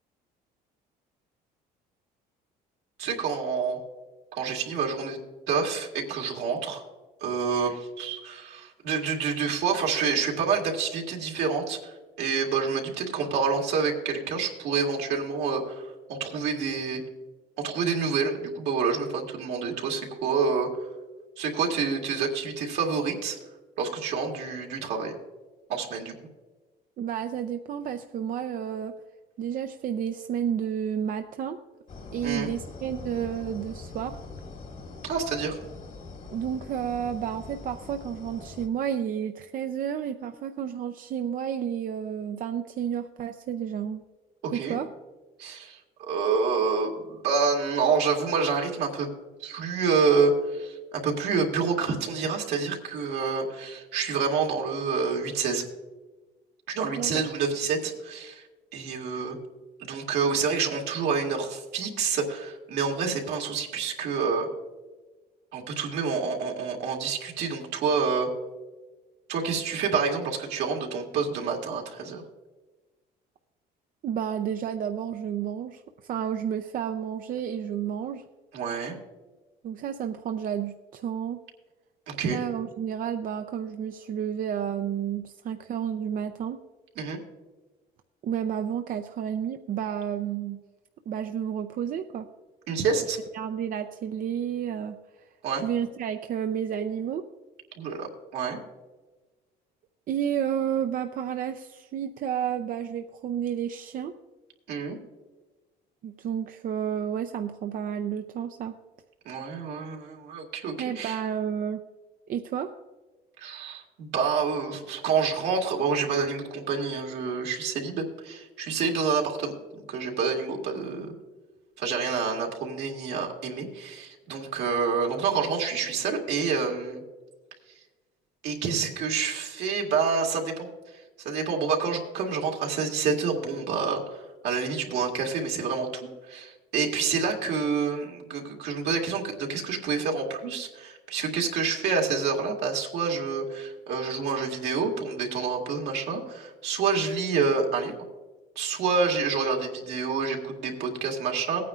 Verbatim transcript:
Tu sais, quand, quand j'ai fini ma journée de taf et que je rentre, euh, de, de- de- des fois, enfin, je fais, je fais pas mal d'activités différentes. Et bah, je me dis peut-être qu'en parlant de ça avec quelqu'un, je pourrais éventuellement euh, en trouver des, en trouver des nouvelles. Du coup, bah voilà, je me permets de te demander, toi, c'est quoi, euh, c'est quoi tes, tes activités favorites lorsque tu rentres du, du travail? En semaine, du coup. Bah, ça dépend parce que moi, euh, déjà, je fais des semaines de matin et des Hmm. semaines euh, de soir. Ah, c'est-à-dire? Donc, euh, bah, en fait, parfois, quand je rentre chez moi, il est treize heures et parfois, quand je rentre chez moi, il est euh, vingt et une heures passées déjà. Ok. Et toi? Euh, bah non, j'avoue, moi j'ai un rythme un peu plus, euh, un peu plus euh, bureaucrate, on dira, c'est-à-dire que euh, je suis vraiment dans le euh, huit seize. Je suis dans le huit seize ou le D'accord. neuf dix-sept. Et euh, donc euh, c'est vrai que je rentre toujours à une heure fixe, mais en vrai c'est pas un souci puisque euh, on peut tout de même en, en- en- en discuter. Donc toi, euh, toi qu'est-ce que tu fais par exemple lorsque tu rentres de ton poste de matin à treize heures? Bah, déjà, d'abord, je mange. Enfin, je me fais à manger et je mange. Ouais, Donc ça, ça me prend déjà du temps. ok. Après, en général, bah, comme je me suis levée à euh, cinq heures du matin, Mhm. ou même avant quatre heures trente, bah, euh, bah, je vais me reposer, quoi. Une Je sieste? vais regarder la télé, euh, je Ouais. vais rester avec euh, mes animaux. Ouh là là. Ouais. Et euh, bah, par la suite, euh, bah, je vais promener les chiens. Mhm. Donc, euh, ouais, ça me prend pas mal de temps, ça. Ouais, ouais, ouais, ouais, ok, ok. Eh bah, euh, et toi? Bah, euh, quand je rentre, bon, j'ai pas d'animaux de compagnie, hein, je, je suis célib. Je suis célib dans un appartement, donc euh, j'ai pas d'animaux, pas de... Enfin, j'ai rien à, à promener ni à aimer. Donc, euh, donc non, quand je rentre, je suis, je suis seul. Et, euh, et qu'est-ce que je fais? Bah, ça dépend. Ça dépend. Bon, bah, quand je, comme je rentre à seize dix-sept heures, bon, bah, à la limite, je bois un café, mais c'est vraiment tout. Et puis c'est là que, que, que- que je me posais la question de, de qu'est-ce que je pouvais faire en plus. Puisque qu'est-ce que je fais à ces heures-là? Bah, soit je, euh, je joue à un jeu vidéo pour me détendre un peu, machin. Soit je lis euh, un livre. Soit j'ai- je regarde des vidéos, j'écoute des podcasts, machin.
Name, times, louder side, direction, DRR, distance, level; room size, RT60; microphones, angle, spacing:
voice 1, 3.0-3.8 4.3-5.2 5.5-6.8 7.2-17.0 17.6-20.7 21.4-23.4 23.8-25.1 25.7-26.1 32.2-32.5 35.0-35.6 44.4-44.8 45.4-49.1 49.4-55.6 56.7-58.4 58.7-59.4 59.8-64.5 65.5-68.3 69.3-72.2 78.5-79.0 82.1-82.4 87.0-87.2 92.7-93.2 95.4-95.6 97.8-98.1 98.3-98.6 104.7-105.0 109.3-111.2 113.4-121.1 121.8-127.0 128.4-130.7 131.2-148.0 148.6-151.6, right 5 dB, 85° right, 0 dB, 2.0 m, -28 dB
voice 2, 27.0-28.9 29.4-31.6 32.1-34.2 36.3-44.0 44.5-44.9 57.0-57.1 74.0-78.2 79.6-81.4 82.3-86.6 88.2-90.6 91.1-92.3 93.3-95.0 95.5-97.2 100.1-104.1 106.0-108.7 110.8-111.8 112.3-112.7, right 9 dB, 55° right, 7 dB, 0.5 m, -31 dB
sound 1, 31.9-38.7, left 3 dB, 55° left, 1.7 m, -43 dB
18.0 x 9.3 x 2.4 m, 1.3 s
cardioid pair, 110°, 17 cm